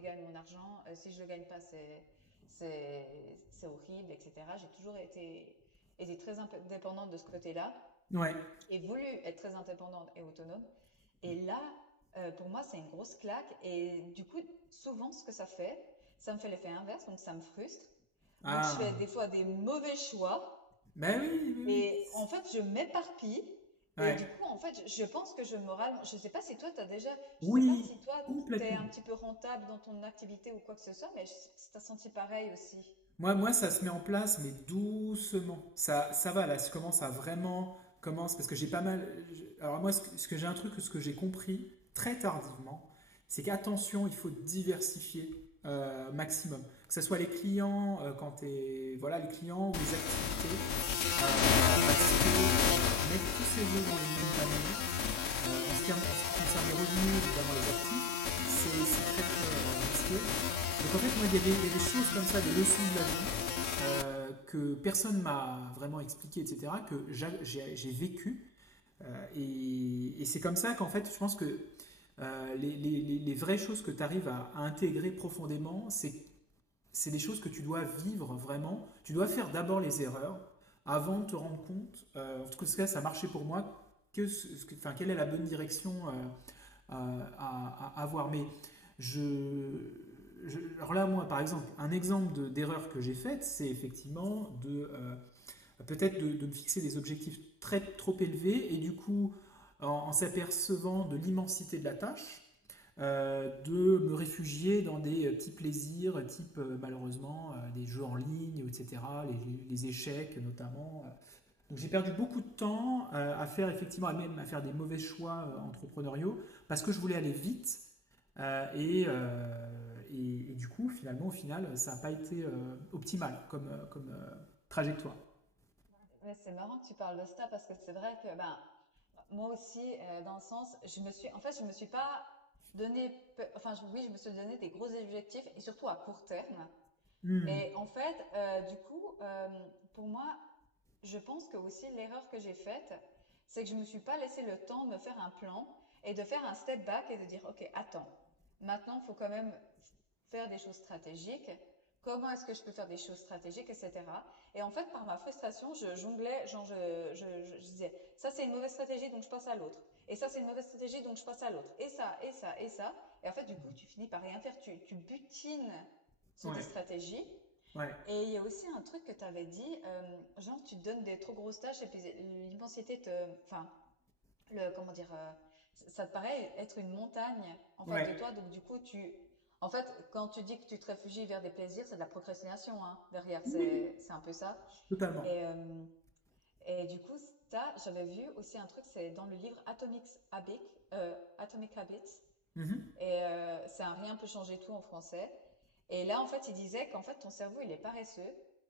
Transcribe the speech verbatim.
Je gagne mon argent, euh, si je le gagne pas, c'est c'est c'est horrible, et cetera. J'ai toujours été été très indépendante de ce côté-là. Ouais. Et voulu être très indépendante et autonome. Et là, euh, pour moi, c'est une grosse claque. Et du coup, souvent, ce que ça fait, ça me fait l'effet inverse, donc ça me frustre. Donc, ah. je fais des fois des mauvais choix. Ben oui, oui. Et en fait, je m'éparpille. Ouais. Et du coup, en fait, je pense que je moralement, je sais pas si toi, t'as déjà, je oui, sais pas si toi, t'es un petit peu rentable dans ton activité ou quoi que ce soit, mais je sais pas si t'as senti pareil aussi. Moi, moi, ça se met en place, mais doucement. Ça, ça va, là, je commence à vraiment, commence, parce que j'ai pas mal, je, alors moi, ce que, ce que j'ai un truc, ce que j'ai compris très tardivement, c'est qu'attention, il faut diversifier euh, maximum. Que ce soit les clients, euh, quand t'es, voilà, les clients ou les activités, euh, parce que mettre tous ces œufs dans les mêmes paniers, euh, en ce qui concerne les revenus, évidemment les actifs, c'est, c'est très très euh, risqué. Donc en fait, moi, il y a des, il y a des choses comme ça, des leçons de la vie euh, que personne m'a vraiment expliqué, et cetera, que j'ai, j'ai vécu. Euh, et, et c'est comme ça qu'en fait, je pense que euh, les, les, les vraies choses que tu arrives à, à intégrer profondément, c'est, c'est des choses que tu dois vivre vraiment. Tu dois faire d'abord les erreurs avant de te rendre compte, euh, en tout cas ça marchait pour moi, que, que, enfin, quelle est la bonne direction euh, à, à, à avoir. Mais je, je, alors là, moi, par exemple, un exemple de, d'erreur que j'ai faite, c'est effectivement de euh, peut-être de, de me fixer des objectifs très trop élevés et du coup, en, en s'apercevant de l'immensité de la tâche, Euh, de me réfugier dans des euh, petits plaisirs, type euh, malheureusement euh, des jeux en ligne, et cetera, les, les échecs notamment. Donc j'ai perdu beaucoup de temps euh, à faire effectivement, à même à faire des mauvais choix euh, entrepreneuriaux parce que je voulais aller vite euh, et, euh, et, et du coup finalement au final ça n'a pas été euh, optimal comme, euh, comme euh, trajectoire. Ouais, c'est marrant que tu parles de ça parce que c'est vrai que ben, moi aussi euh, dans le sens, je me suis, en fait je me suis pas donner, enfin oui, je me suis donné des gros objectifs et surtout à court terme. Mmh. Et en fait, euh, du coup, euh, pour moi, je pense que aussi l'erreur que j'ai faite, c'est que je me suis pas laissé le temps de me faire un plan et de faire un step back et de dire, ok, attends, maintenant, il faut quand même faire des choses stratégiques. Comment est-ce que je peux faire des choses stratégiques, et cetera. Et en fait, par ma frustration, je jonglais, genre je, je, je, je disais, ça c'est une mauvaise stratégie, donc je passe à l'autre. Et ça c'est une mauvaise stratégie, donc je passe à l'autre. Et ça, et ça, et ça. Et en fait, du coup, tu finis par rien faire. Tu, tu butines sur ouais. tes stratégies. Ouais. Et il y a aussi un truc que tu avais dit, euh, genre tu te donnes des trop grosses tâches et puis l'immensité te, enfin, le, comment dire, euh, ça te paraît être une montagne en fait ouais. de toi. Donc du coup, tu En fait, quand tu dis que tu te réfugies vers des plaisirs, c'est de la procrastination, hein, derrière, c'est, c'est un peu ça. Totalement. Et, euh, et du coup, ça, j'avais vu aussi un truc, c'est dans le livre Atomic Habits, euh, Atomic Habits. Mm-hmm. Et euh, c'est un rien peut changer tout en français. Et là, en fait, il disait qu'en fait, ton cerveau, il est paresseux.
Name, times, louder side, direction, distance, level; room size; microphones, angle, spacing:
voice 1, 0.0-2.0 2.5-5.5 6.0-7.7 8.7-10.7 11.2-11.7 12.1-15.8 16.2-17.8 18.5-20.5 21.7-23.5 24.0-27.8 28.1-28.3 28.6-32.9 115.5-116.0 125.9-128.6 129.3-132.2 132.7-136.7 137.5-140.4 141.0-143.0 143.5-145.7 146.0-148.1 148.6-149.6 150.3-151.6 152.0-159.7 160.1-163.0 163.2-165.9 166.4-167.3 167.7-167.8 168.1-173.7 174.5-179.2 179.6-184.8 185.2-185.9 186.6-190.6 190.9-192.2 193.0-195.3 195.9-198.4, equal, 30° right, 2.0 m, -42 dB
voice 2, 8.1-8.5 11.2-11.3 18.4-18.9 20.9-21.8 24.0-24.2 27.4-27.9 28.3-28.8 33.2-63.4 63.8-76.2 76.9-83.8 84.1-102.4 102.7-111.4 111.7-117.8 118.4-125.2 137.2-137.6 166.4-166.7 167.7-168.0 177.8-178.1 183.4-183.8 184.9-185.3 192.5-192.9, right 1 dB, ahead, 1.6 m, -36 dB
sound 1, 49.7-64.0, left 7 dB, 65° left, 1.4 m, -32 dB
20.5 x 20.5 x 6.4 m
omnidirectional pair, 1.4 m